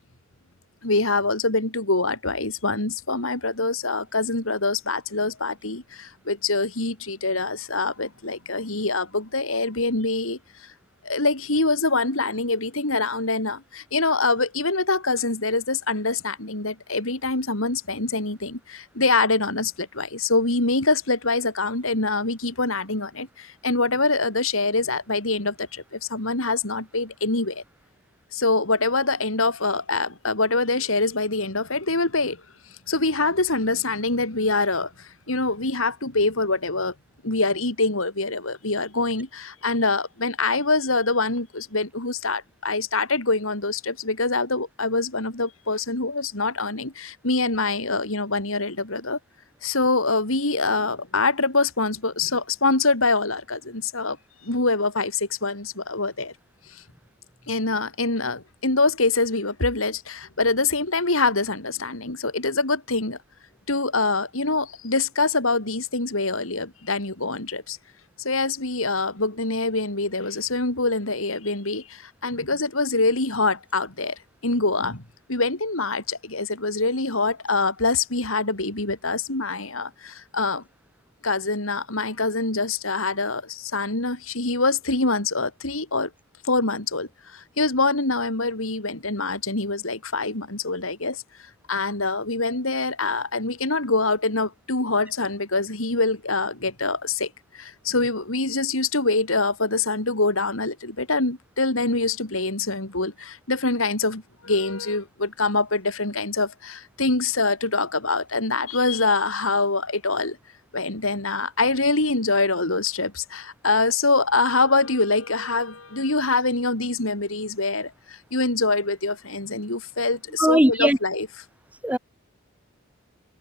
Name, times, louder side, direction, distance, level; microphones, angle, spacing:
voice 1, 0.8-10.7 11.0-27.6 28.3-32.4 32.9-36.9 37.2-49.2 49.6-54.2 54.4-56.3 56.7-56.8 57.5-63.2 63.7-67.8 68.2-75.0 75.3-80.6 81.2-86.1 86.5-91.2 91.7-110.4 110.7-121.3, left 3 dB, 90° left, 4.4 m, -24 dB
voice 2, 120.4-121.0 121.8-122.0, equal, 5° right, 2.0 m, -18 dB
head